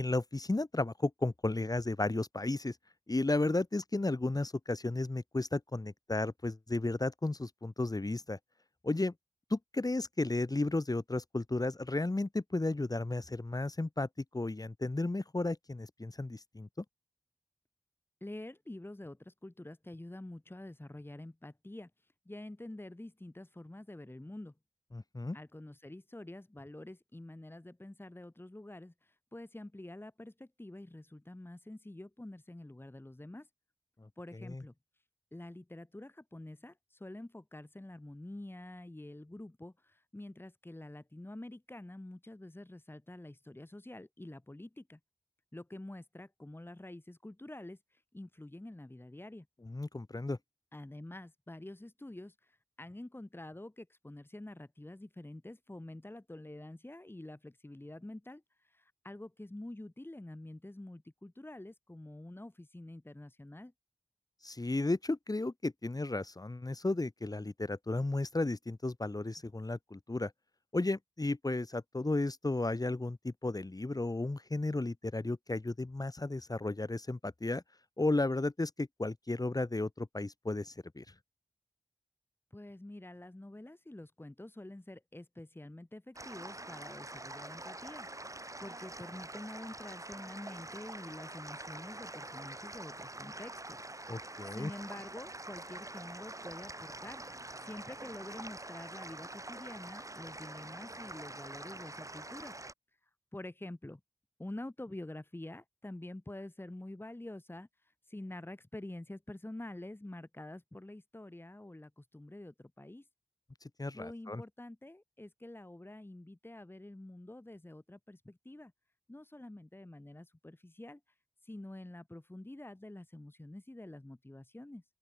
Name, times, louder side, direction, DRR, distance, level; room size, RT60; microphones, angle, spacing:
voice 1, 0.0-2.7 3.1-8.4 8.8-9.1 9.5-14.1 14.3-16.8 24.9-25.4 34.4-34.6 49.7-50.4 64.4-70.3 70.7-77.6 78.0-81.0 94.1-94.7 113.8-114.4, left 2 dB, 35° left, 2.5 m, -34 dB
voice 2, 18.2-24.5 25.3-33.5 34.2-34.7 35.3-45.0 45.5-49.5 50.7-63.7 82.5-93.8 94.1-97.2 97.6-102.5 103.3-104.0 104.4-113.0 113.9-118.7 119.1-121.0 121.4-124.8, left 1 dB, 20° left, 2.1 m, -47 dB
sound 1, 86.2-102.7, right 2 dB, 30° right, 6.7 m, -46 dB
open air
wide cardioid pair, 75°, 11 cm